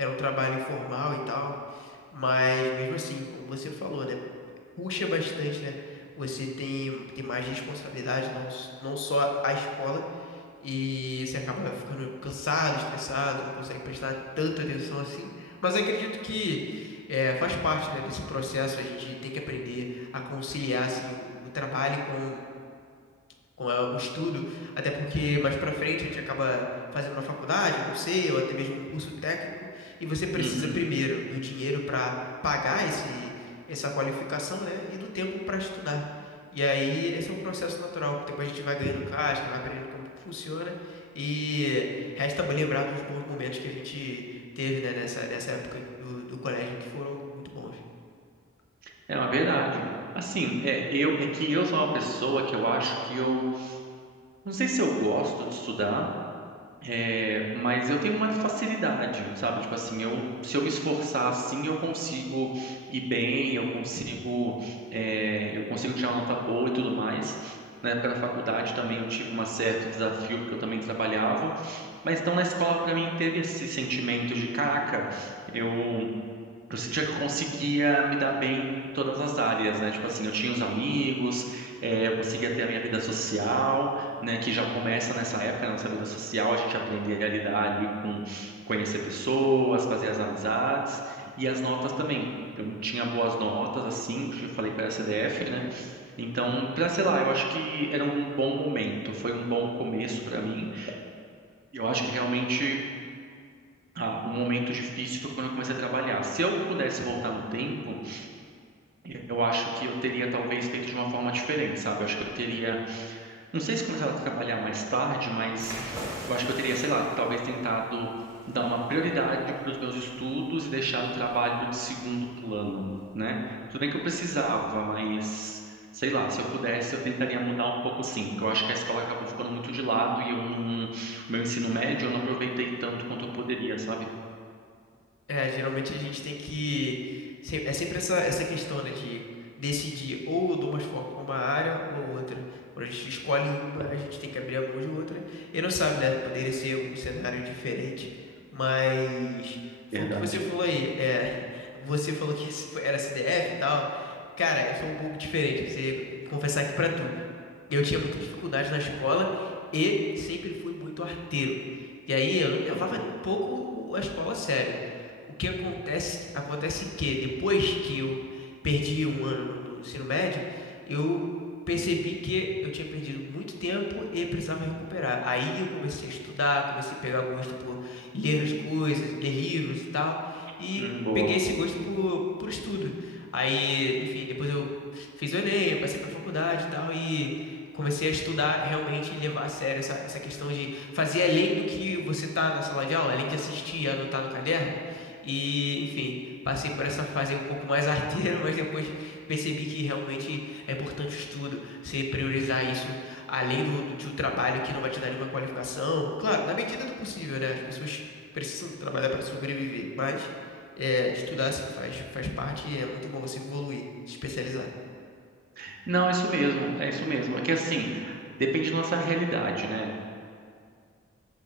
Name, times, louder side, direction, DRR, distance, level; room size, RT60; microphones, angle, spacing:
voice 1, 0.0-4.2 4.8-10.0 10.6-22.4 23.6-26.7 26.9-36.0 36.5-47.8 135.3-139.2 139.6-142.4 142.8-148.1 148.5-149.6 149.9-157.2 157.7-161.5 162.1-165.1 165.4-171.2 171.7-196.1 196.4-208.0 208.3-210.3 210.8-214.7, left 3 dB, 85° left, 4 dB, 0.6 m, -30 dB
voice 2, 30.3-30.8 49.1-49.9 50.1-53.8 54.4-56.1 56.8-67.6 67.8-76.1 76.7-92.3 92.6-95.9 96.2-101.0 101.7-102.8 104.0-108.3 109.0-118.1 118.5-122.8 123.1-125.6 125.9-134.1 149.9-150.3 162.9-163.0 180.8-181.3 215.6-220.1, right 2 dB, 45° right, 2 dB, 0.6 m, -29 dB
sound 1, 115.5-124.8, equal, 15° right, 0.9 m, -43 dB
5.9 x 5.2 x 4.0 m, 2.1 s
head